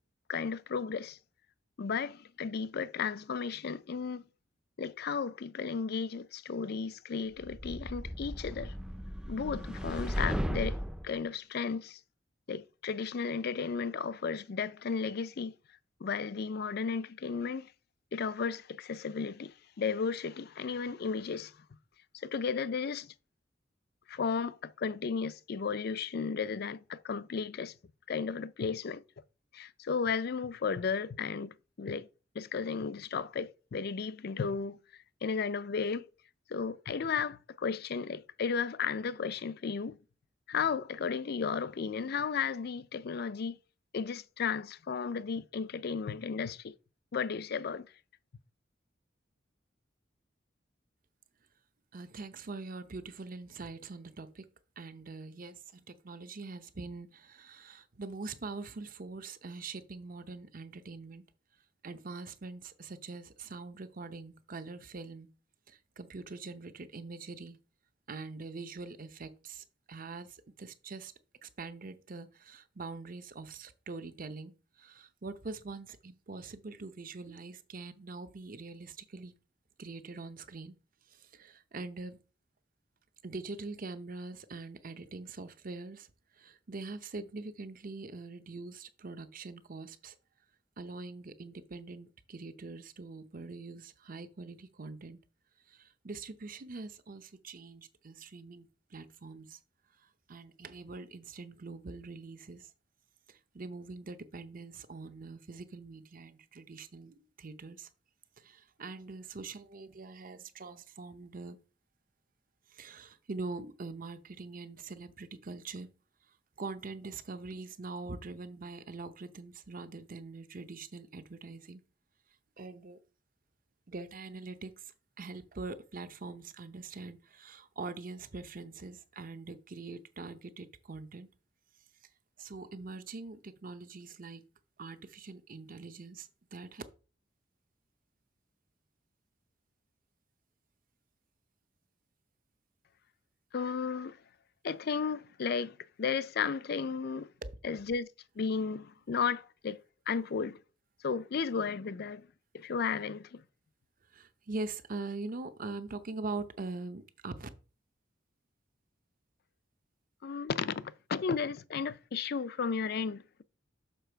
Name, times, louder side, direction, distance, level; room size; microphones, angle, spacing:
voice 1, 0.3-1.2 1.8-4.2 4.8-8.7 9.3-12.0 12.5-15.5 16.0-17.7 18.1-21.5 22.1-23.1 24.1-27.7 28.1-29.0 29.5-32.1 32.3-34.8 35.2-36.1 36.5-40.0 40.5-43.6 43.9-46.7 47.1-47.9 143.5-144.2 144.6-147.3 147.6-148.1 148.4-150.6 151.0-152.3 152.5-153.4 160.2-163.4, left 5 dB, 55° left, 0.4 m, -34 dB
sound 1, 7.4-11.1, equal, 5° right, 0.5 m, -35 dB
voice 2, 51.9-54.5 54.8-61.3 61.8-65.3 65.7-67.6 68.1-71.1 71.4-79.3 79.8-80.8 81.1-82.2 83.2-90.2 90.8-95.2 95.7-99.6 100.0-102.7 103.3-107.9 108.4-111.6 112.7-115.9 116.6-121.8 122.6-123.0 123.9-131.3 132.4-134.5 134.8-136.8 147.4-147.5 154.1-157.5, right 3 dB, 50° right, 0.8 m, -43 dB
6.8 x 5.7 x 4.5 m
head